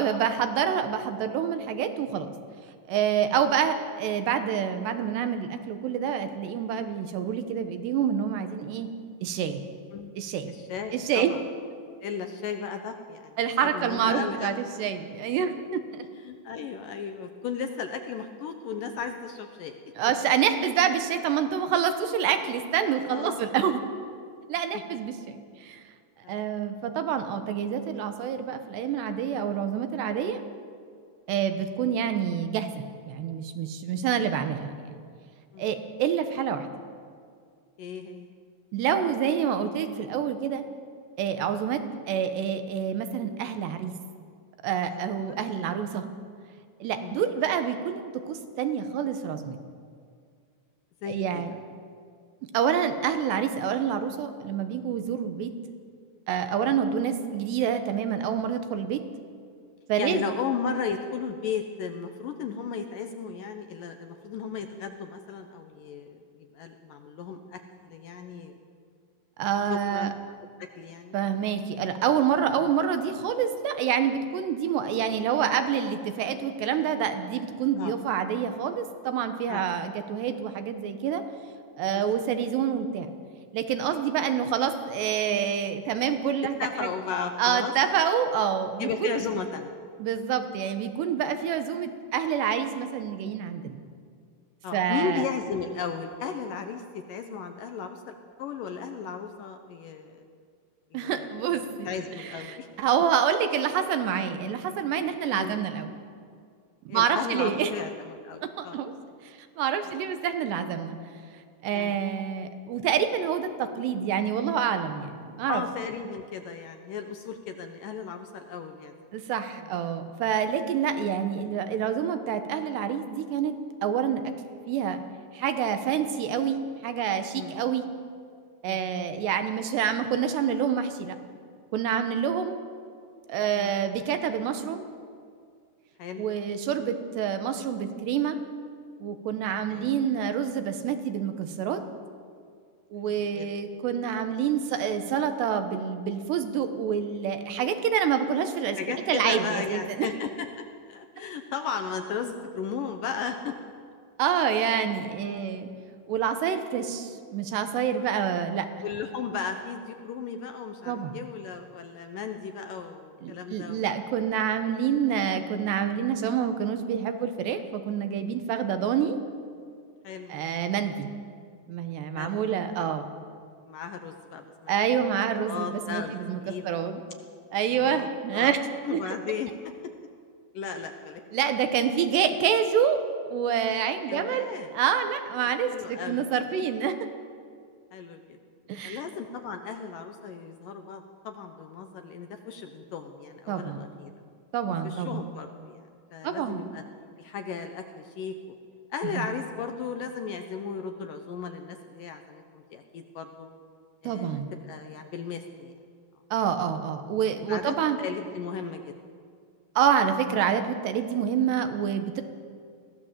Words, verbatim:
باحضّرها باحضّر لهم الحاجات وخلاص. آآ أو بقى آآ بعد بعد ما نعمل الأكل وكل ده، تلاقيهم بقى بيشاوروا لي كده بإيديهم إن هم عايزين إيه، الشاي، إمم. الشاي، الشاي الشاي. طبعًا، إلا الشاي بقى ده يعني الحركة اليوم بقى المعروفة بتاعة الأكل الشاي دي، أيوه. أيوه، أيوه. بتكون لسه الأكل محطوط والناس عايزة تشرب شاي. آه ش نحبس بقى بالشاي، طب ما أنتم ما خلّصتوش الأكل، استنوا خلّصوا الأول. لأ نحبس بالشاي. آآ فطبعًا آه، تجهيزات العصاير بقى في الأيام العادية أو العزومات العادية، آآ بتكون يعني جاهزة، يعني مش مش مش أنا اللي باعملها يعني. إمم. آآ إلا في حالة واحدة. إيه هي؟ لو زي ما قُلت لِك في الأول كده، آآ عزومات آآ آآ آآ مثلًا أهل عريس آآ أو أهل العروسة، لأ إمم. دول بقى بيكون طقوس تانية خالص في العزومات. زي إيه يعني بقى؟ أولًا أهل العريس أو أهل العروسة لمّا بييجوا يزوروا البيت، آآ أولًا هو دول ناس جديدة تمامًا أول مرّة تدخل البيت، يعني لو فلاز أول مرّة يدخلوا البيت المفروض إن هم يتعزموا يعني ال المفروض إن هم يتغدوا مثلًا أو ي يبقى ال معمول لهم أكل يعني سُفرة، آآ سُفرة أكل يعني؟ فاهماكِ. لأ أول مرّة أول مرّة دي خالص لأ، يعني بتكون دي م يعني اللي هو قبل الاتفاقات والكلام ده، ده دي بتكون آه. ضيافة عادية خالص، طبعًا آه. فيها جاتوهات وحاجات زي كده، آآ بالضبط. وساليزون وبتاع. لكن قصدي بقى إنه خلاص آآ تمام كل حاجة اتفقوا بقى آه خلاص، اتفقوا، آه يبقى بيكون في عزومة تانية. بالضبط، يعني بيكون بقى في عزومة أهل العريس مثلًا اللي جايين عندنا. ف آه، مين بيعزم الأول؟ أهل العريس يتعزموا عند أهل العروسة الأول والّا أهل العروسة ي ي بُصّي، يتعزموا الأول؟ هو هاقول لِك اللي حصل معايا، اللي حصل معايا إن إحنا اللي إمم. عزمنا الأول. ما يبقى أعرفش أهل ليه، العروسة يعزموا الأول، ما آه. أعرفش ما أعرفش ليه بس إحنا اللي عزمنا. إمم. آآ وتقريبًا هو ده التقليد يعني والله أعلم يعني، ما آه، أعرفش. تقريبًا كده يعني، هي الأصول كده إن أهل العروسة الأول يعزموا. صح آه. فلكن لأ، يعني ال العزومة بتاعة أهل العريس دي كانت أولًا الأكل فيها حاجة fancy أوي، حاجة شيك إمم. أوي. إمم. آآ يعني مش ما كناش عاملين لهم محشي لأ، كنا عاملين لهم إمم. آآ بيكاتا بالمشروم حلو. وشوربة مشروم بالكريمة، وكنا إمم. عاملين رز بسمتي بالمكسرات، حلو جدًا. وكنا عاملين س سلطة بال بالفستق وال حاجات كده أنا ما باكلهاش في الأس حاجات الأكل كده العادي بقى يعني أساسًا. طبعًا ما أنتم لازم تكرموهم بقى. آه يعني آآ والعصاير فريش مش عصاير بقى لأ. واللحوم بقى في ديك رومي بقى ومش عارف إيه طبعًا. ولا والّا مندي بقى ل والكلام ده ل و لأ كنا عاملين كنا عاملين عشان هُم ما كانوش بيحبوا الفراخ، فكنا جايبين فخدة ضاني حلو. آآ مندي، ما هي معمولة مندي. آه. معاها رز بقى بسمتي أيوه معاها الرز بالمكسرات بقى البسمتي وجميل و بالمكسرات. أيوه. آه، آه. وبعدين؟ لأ، لأ بلاش. لأ ده كان في ج كاجو وعين جمل كمان! آه لأ حلو معلش كنا أوي. صارفين. حلو جدًا. لازم طبعًا أهل العروسة يظهروا بقى طبعًا بمظهر لإن ده في وِش بنتهم يعني أولًا طبعًا، وأخيرًا، وفي طبعًا، وشّهم طبعًا. برضه يعني، فلازم طبعًا. يبقى الحاجة الأكل شيك و أهل اهم. العريس برضه لازم يعزموا ويردّوا العزومة للناس اللي هي عزمتهم دي أكيد برضه آآ طبعًا. تبقى يعني بالمثل يعني، آه. آه، آه، آه. و العادات وطبعًا والتقاليد دي مهمة جدًا. آه، على فكرة العادات والتقاليد دي مهمة وبتب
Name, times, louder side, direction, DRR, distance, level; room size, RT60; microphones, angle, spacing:
voice 1, 0.0-2.3 2.9-8.9 9.2-9.6 10.2-10.5 10.9-11.3 13.4-16.1 20.0-23.8 24.5-25.8 26.3-30.4 31.3-35.0 35.6-36.7 38.7-40.6 41.2-41.8 42.1-43.9 44.6-46.1 46.8-49.6 51.1-51.5 52.5-55.5 56.3-59.0 59.9-60.2 69.4-70.1 71.1-81.2 81.8-83.1 83.5-86.6 86.8-86.9 87.4-89.1 90.0-93.8 94.7-95.2 100.9-101.9 102.2-105.9 106.9-107.7 108.6-108.9 109.6-111.0 111.6-115.6 119.1-123.6 123.8-124.2 124.7-125.0 125.3-127.9 128.6-131.2 131.7-132.6 133.3-134.9 136.2-138.4 139.0-141.8 142.9-148.8 149.1-150.1 154.2-155.7 156.1-158.7 160.9-161.2 163.2-169.2 170.3-171.1 171.7-173.1 174.7-176.4 176.7-177.0 177.5-178.6 178.9-179.0 181.3-183.0 183.3-187.0 188.7-189.0 193.5-193.9 194.5-195.3 196.2-196.6 199.1-199.3 204.1-204.5 206.3-208.0 209.8-212.2, right 8 dB, 85° right, 8 dB, 3.4 m, -27 dB
voice 2, 10.5-11.4 12.0-14.6 16.2-19.8 23.1-23.4 26.2-26.4 34.1-34.2 35.5-35.7 37.8-38.3 44.9-45.4 47.0-47.2 51.0-51.4 56.6-56.8 60.0-68.5 69.7-70.1 70.6-71.2 72.6-72.7 77.8-77.9 79.5-79.6 81.9-82.0 86.6-87.7 88.8-89.7 94.6-100.2 100.9-101.3 101.6-102.7 105.3-105.6 106.9-108.8 109.8-110.0 111.7-112.0 115.5-118.9 119.6-119.7 127.3-127.6 128.7-128.9 133.5-133.7 136.0-136.3 139.5-140.0 143.1-143.5 148.8-153.5 155.2-155.5 158.0-158.1 158.8-163.9 170.0-170.3 170.7-170.9 172.1-172.4 172.8-172.9 173.7-174.7 175.5-176.2 176.4-176.6 177.7-178.5 178.8-179.7 180.5-181.2 184.1-184.7 185.7-186.3 187.9-188.4 188.8-194.1 194.8-195.8 196.1-196.8 197.2-198.6 198.9-203.5 204.0-205.7 207.5-208.9, left 6 dB, 70° left, 6 dB, 2.2 m, -35 dB
21.5 x 16.0 x 7.5 m, 2.2 s
omnidirectional pair, 4.8 m